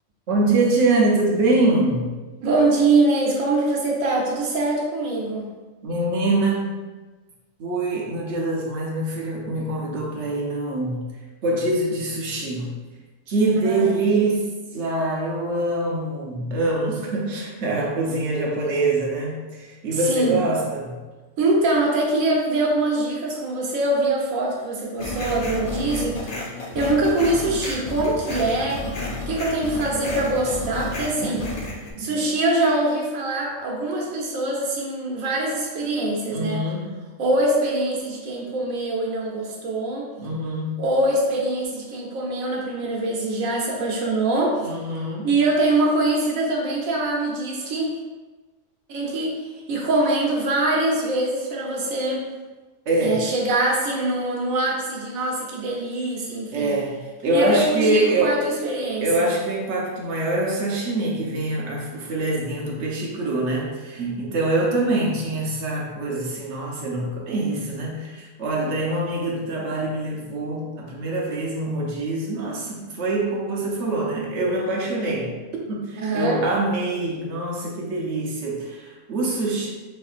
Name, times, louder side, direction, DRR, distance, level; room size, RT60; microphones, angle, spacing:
voice 1, 0.3-2.1 5.8-6.7 7.6-11.1 11.4-12.7 13.3-21.0 31.2-31.5 32.0-32.1 36.3-36.9 40.2-40.7 44.6-45.3 52.9-53.3 56.5-58.4 59.0-75.4 75.7-79.7, right 2 dB, 60° right, -3 dB, 1.2 m, -24 dB
voice 2, 2.4-5.5 13.6-13.9 19.9-20.4 21.4-26.4 26.7-28.9 29.3-31.4 32.0-36.6 37.2-40.1 40.8-44.8 45.2-48.0 48.9-52.3 53.0-56.8 57.2-59.3 76.0-76.4, right 2 dB, 85° right, -2 dB, 1.2 m, -23 dB
sound 1, 25.0-31.9, left 2 dB, 50° left, 0.5 m, -31 dB
6.8 x 2.8 x 2.5 m, 1.3 s
omnidirectional pair, 1.4 m